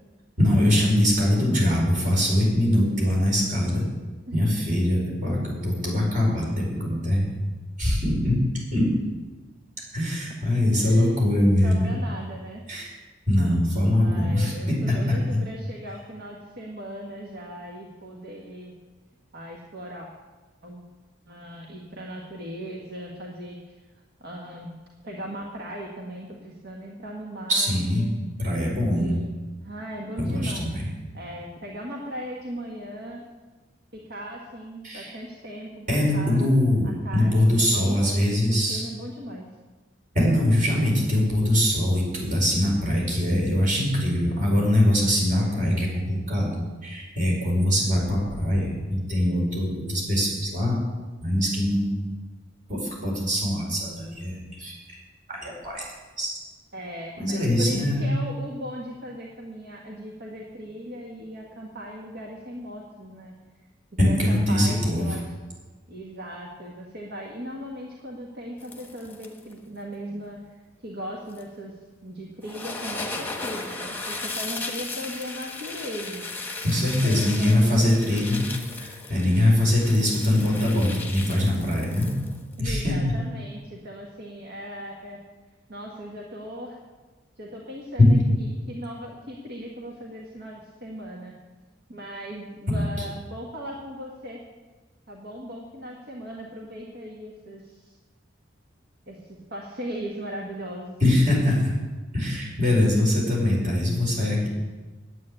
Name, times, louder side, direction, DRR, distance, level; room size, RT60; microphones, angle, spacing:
voice 1, 0.4-3.8 4.3-7.4 7.8-8.4 8.7-8.9 9.9-12.0 12.7-12.9 13.3-15.4 27.5-28.1 28.4-29.2 30.2-30.9 34.8-35.2 35.9-38.8 40.1-50.8 51.2-52.1 52.7-54.7 55.3-55.8 56.2-56.3 57.2-58.1 64.0-65.1 76.6-78.4 78.8-82.1 82.6-83.0 88.0-88.2 92.7-92.9 101.0-101.7 102.1-104.5, left 1 dB, 45° right, -2 dB, 5.0 m, -22 dB
voice 2, 10.8-11.3 11.6-12.6 14.0-18.7 19.3-20.1 20.6-20.8 21.3-23.7 24.2-24.7 25.0-28.2 28.9-29.3 29.6-30.7 31.1-33.2 34.1-36.5 36.8-39.5 56.7-63.3 64.0-65.2 65.9-71.7 72.0-76.2 76.8-78.2 82.6-85.2 85.7-86.8 87.4-91.3 91.9-94.4 95.1-98.0 99.1-100.9, equal, 60° right, -1 dB, 1.6 m, -38 dB
sound 1, 68.6-69.5 71.3-71.4 72.4-82.5, left 3 dB, 10° left, 1.2 m, -36 dB
9.6 x 8.5 x 9.9 m, 1.3 s
head